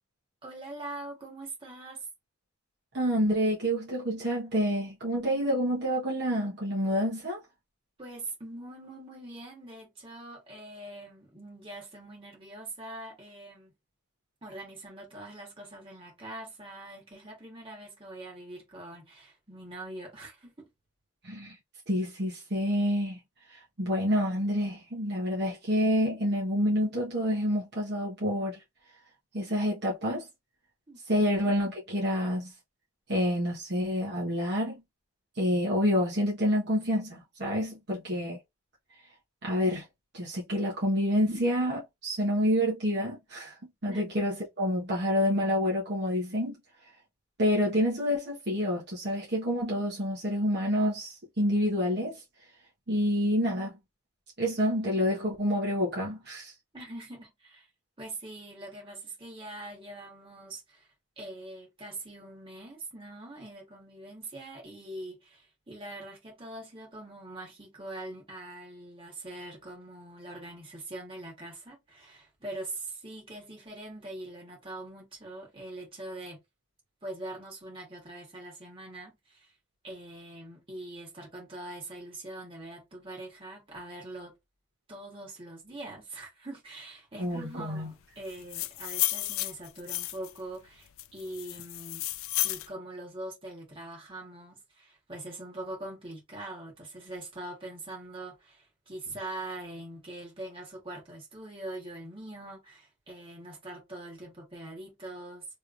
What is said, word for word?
Hola Lau, ¿cómo estás? Ah, André, qué gusto escucharte. ¿Cómo te ha ido? ¿Cómo te va con la, con la mudanza? Pues muy, muy, muy bien. De hecho, eh, ya estoy muy nerviosa, eh, organizando todas las cosas en la casa. Es que es la primera vez que voy a vivir con mi novio. Sí, sí, sí. Bueno, André, la verdad es que en algún minuto todos hemos pasado por esas etapas. Si hay algo en lo que quieras, eh, no sé, hablar, eh, obvio, siéntete en la confianza, ¿sabes? Porque, a ver, yo sé que la convivencia suena muy divertida. No te quiero hacer como pájaro de mal agüero, como dicen. Pero tiene sus desafíos. Tú sabes que como todos somos seres humanos individuales y nada, eso te lo dejo como abre boca. Pues sí, lo que pasa es que ya llevamos eh, casi un mes, ¿no? Eh, de convivencia y, y la verdad es que todo ha sido como mágico al, al hacer como la organización de la casa. Pero sí que es diferente y lo he notado mucho el hecho de pues vernos una que otra vez a la semana, eh, y estar con toda esa ilusión de ver a tu pareja, a verlo todos los días. Es Tal como, cual. eh, a veces me satura un poco y, y como los dos teletrabajamos, pues es un poco complicado. Entonces he estado pensando quizá en que él tenga su cuarto de estudio, yo el mío, eh, no estar todo el tiempo pegaditos.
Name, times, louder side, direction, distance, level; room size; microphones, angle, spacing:
voice 1, 0.4-2.1 8.0-13.7 14.4-20.7 30.9-31.3 43.9-44.0 56.7-57.7 58.0-60.9 61.2-76.4 77.0-79.5 79.8-84.4 84.9-92.1 92.4-105.4, right 2 dB, 25° right, 1.7 m, -43 dB
voice 2, 2.9-7.4 21.2-21.5 21.9-23.2 23.5-28.6 29.3-30.3 31.1-32.5 33.1-34.8 35.4-38.4 39.4-39.8 40.1-43.5 43.8-46.6 47.4-52.2 52.9-53.7 54.4-56.5 87.2-87.9, equal, 55° right, 1.3 m, -28 dB
sound 1, 88.3-90.4 91.0-92.7, left 15 dB, 80° left, 0.4 m, -32 dB
3.3 x 3.2 x 2.5 m
head